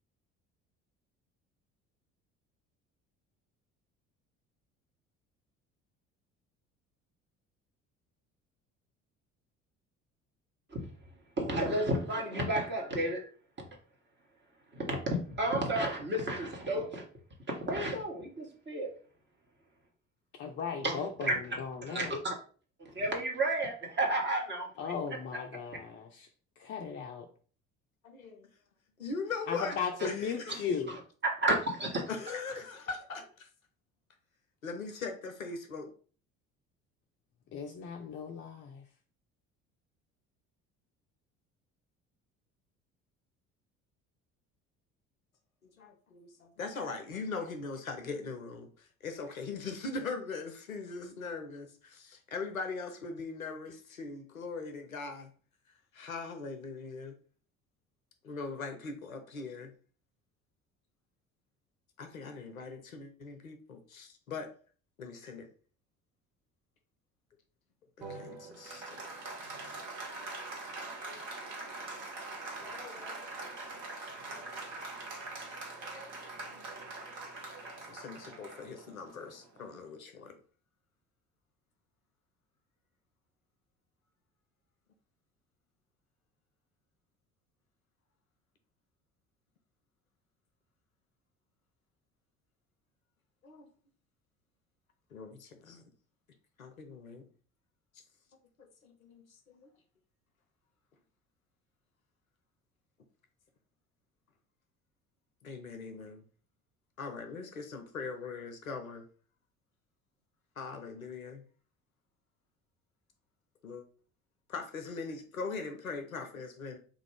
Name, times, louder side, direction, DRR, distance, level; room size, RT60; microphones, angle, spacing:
voice 1, 11.4-13.3 14.7-17.0 17.5-18.9 20.8-20.9 21.2-21.4 21.9-22.3 22.9-24.7 30.5-30.6 31.2-32.0, right 1 dB, 25° right, 0 dB, 1.2 m, -31 dB
voice 2, 20.3-22.2 24.8-26.3 26.6-27.3 29.5-30.9 37.5-38.8, left 6 dB, 30° left, 2 dB, 0.4 m, -37 dB
voice 3, 28.0-28.5 29.0-29.7 30.0-30.6 32.1-33.5 34.6-35.9 45.8-55.3 55.9-57.2 58.2-59.7 62.0-64.5 65.0-65.5 68.0-68.8 69.2-69.3 72.6-73.5 77.9-80.3 93.4-93.7 95.1-95.8 96.6-97.3 98.6-99.7 105.4-106.2 107.0-109.0 110.6-111.4 113.6-113.8 114.5-116.8, left 4 dB, 85° left, 6 dB, 0.5 m, -41 dB
Applause, 68.0-79.9, right 2 dB, 50° right, 1.1 m, -43 dB
3.5 x 2.5 x 3.2 m, 0.42 s
figure-of-eight pair, 55°, 40 cm